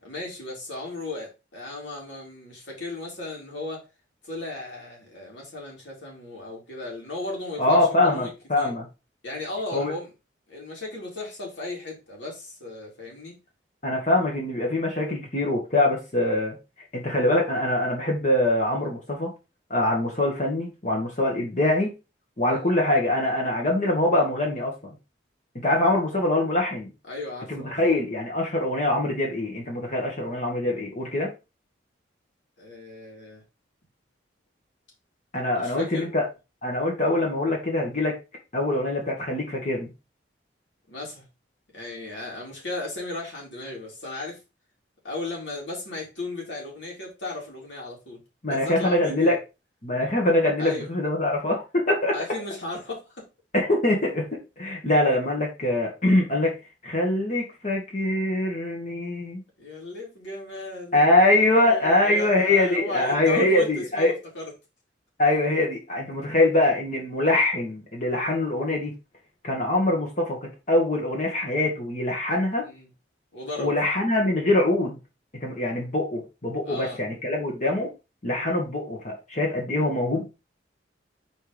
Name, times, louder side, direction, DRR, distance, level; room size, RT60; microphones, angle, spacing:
voice 1, 0.0-3.8 4.2-8.7 9.2-10.1 10.5-13.3 22.5-22.7 27.1-27.8 32.6-33.4 35.5-36.1 40.9-41.2 41.7-44.4 45.0-48.2 48.5-49.4 50.6-50.9 52.1-53.3 59.6-64.5 72.6-72.9 73.3-73.7 76.6-77.0, left 2 dB, 75° left, -2 dB, 3.4 m, -36 dB
voice 2, 7.6-8.8 9.7-9.9 13.8-16.5 16.9-19.3 19.7-21.9 22.4-24.9 25.6-26.9 27.5-31.3 35.3-36.2 36.6-38.2 38.5-39.9 48.4-49.4 49.8-52.1 53.5-54.3 54.6-56.5 56.8-59.4 60.9-64.1 65.2-68.9 69.4-70.4 70.7-72.7 73.6-75.0 75.4-77.9 78.2-80.2, left 1 dB, 40° left, 0 dB, 1.6 m, -23 dB
4.6 x 4.5 x 5.1 m, 0.27 s
head